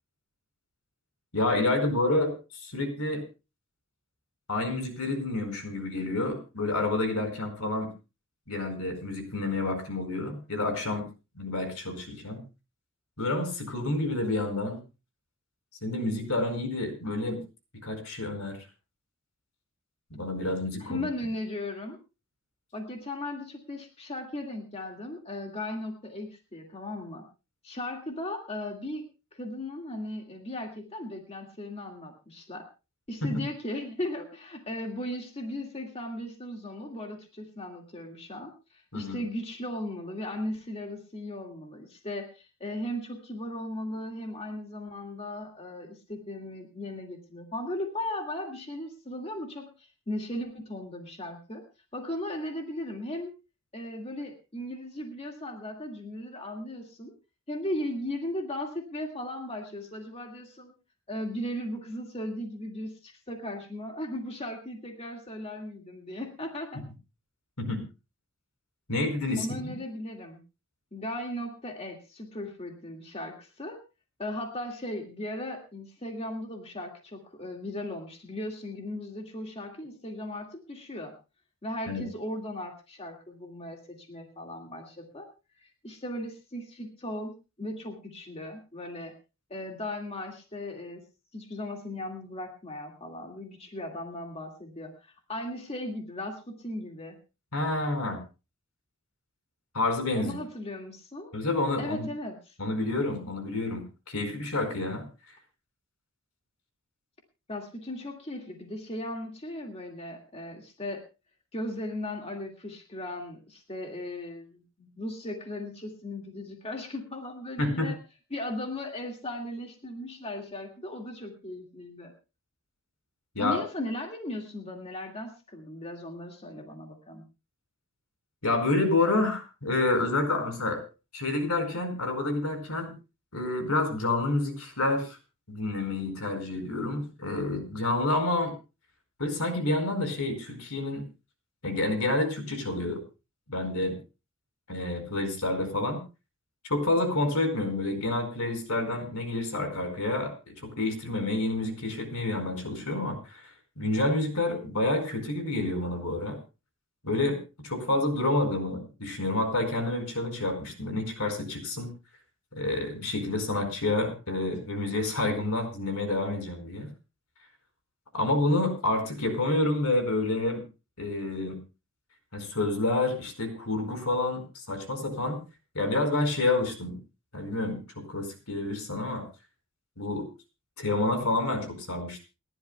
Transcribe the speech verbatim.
Ya İlayda, bu ara sürekli aynı müzikleri dinliyormuşum gibi geliyor. Böyle arabada giderken falan genelde müzik dinlemeye vaktim oluyor. Ya da akşam hani belki çalışırken. Böyle ama sıkıldım gibi de bir yandan. Senin de müzikle aran iyiydi. Böyle birkaç bir şey öner. Bana biraz müzik konu. Hemen öneriyorum. Bak geçenlerde çok değişik bir şarkıya denk geldim. Ee, Guy.X diye, tamam mı? Şarkıda e, bir kadının hani e, bir erkekten beklentilerini anlatmışlar. İşte diyor ki e, boyu işte bir seksen beşten uzun olmalı. Bu arada Türkçesini anlatıyorum şu an. Hı İşte hı. güçlü olmalı ve annesiyle arası iyi olmalı. İşte e, hem çok kibar olmalı hem aynı zamanda e, isteklerimi yerine getirmeli falan. Böyle baya baya bir şeyler sıralıyor ama çok neşeli bir tonda bir şarkı. Bak onu önerebilirim. Hem e, böyle İngilizce biliyorsan zaten cümleleri anlıyorsun. Hem de ye- yerinde dans etmeye falan başlıyorsun. Acaba diyorsun e, birebir bu kızın söylediği gibi birisi çıksa karşıma bu şarkıyı tekrar söyler miydim diye. Neydi dedin Onu ismi? önerebilirim. Guy.X Superfruit'in bir şarkısı. E, hatta şey bir ara Instagram'da da bu şarkı çok e, viral olmuştu. Biliyorsun günümüzde çoğu şarkı Instagram artık düşüyor. Ve herkes Evet. oradan artık şarkı bulmaya, seçmeye falan başladı. İşte böyle six feet tall ve çok güçlü. Böyle e, daima işte e, hiçbir zaman seni yalnız bırakmayan falan. Böyle güçlü bir adamdan bahsediyor. Aynı şey gibi, Rasputin gibi. Ha, tarzı Onu benziyor. hatırlıyor musun? Tabii tabii, onu, Evet, onu, evet. onu biliyorum. Onu biliyorum. Keyifli bir şarkı ya. Rasputin çok keyifli. Bir de şeyi anlatıyor ya böyle e, işte gözlerinden alev fışkıran işte e, Rusya kraliçesinin biricik aşkı falan, böyle yine bir adamı efsaneleştirmişler şarkıda. O da çok keyifliydi. Onun Ya yanında neler dinliyorsun da nelerden sıkıldın? Biraz onları söyle bana bakalım. Ya böyle bu ara e, özellikle mesela şeyde giderken, arabada giderken e, biraz canlı müzikler dinlemeyi tercih ediyorum. E, canlı ama böyle sanki bir yandan da şey Türkiye'nin yani gen- genelde Türkçe çalıyor. Ben de e, playlistlerde falan. Çok fazla kontrol etmiyorum. Böyle genel playlistlerden ne gelirse arka arkaya e, çok değiştirmemeye, yeni müzik keşfetmeye bir yandan çalışıyorum ama güncel müzikler bayağı kötü gibi geliyor bana bu ara. Böyle çok fazla duramadığımı düşünüyorum. Hatta kendime bir challenge yapmıştım. Ne çıkarsa çıksın e, bir şekilde sanatçıya e, ve müziğe saygımdan dinlemeye devam edeceğim diye. Ama bunu artık yapamıyorum ve böyle e, yani sözler, işte kurgu falan saçma sapan. Ya biraz ben şeye alıştım. Yani bilmiyorum, çok klasik gelebilir sana ama bu Teoman'a falan ben çok sarmıştım.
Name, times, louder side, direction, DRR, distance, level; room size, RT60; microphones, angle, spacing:
voice 1, 1.3-3.2 4.5-7.9 8.5-11.1 11.3-12.4 13.2-14.8 15.8-17.4 17.8-18.6 20.1-21.0 33.2-33.4 38.9-39.2 67.6-67.8 68.9-69.8 81.9-82.0 97.5-98.2 99.7-100.4 101.3-102.1 102.6-105.0 117.6-117.9 123.3-123.6 128.4-130.8 131.1-132.9 133.3-135.2 135.5-138.5 139.2-141.0 141.6-143.0 143.5-144.0 144.7-146.0 146.7-156.4 157.0-157.4 157.6-161.9 162.5-166.9 168.1-170.6 171.0-171.6 172.3-175.4 175.7-177.0 177.3-179.2 180.0-180.3 180.8-182.2, left 2 dB, 85° left, 6 dB, 4.9 m, -29 dB
voice 2, 20.8-22.0 22.7-27.3 27.6-29.0 29.3-32.7 33.1-51.6 51.9-53.3 53.7-57.1 57.5-60.7 61.1-66.8 69.4-70.4 70.9-73.8 74.2-81.1 81.6-85.3 85.6-89.1 89.5-91.0 91.3-97.2 100.1-101.3 101.8-102.6 107.5-111.0 111.5-118.0 118.3-122.1 123.4-127.2, left 1 dB, 30° left, 2 dB, 2.1 m, -37 dB
29.5 x 12.0 x 2.3 m, 0.30 s
head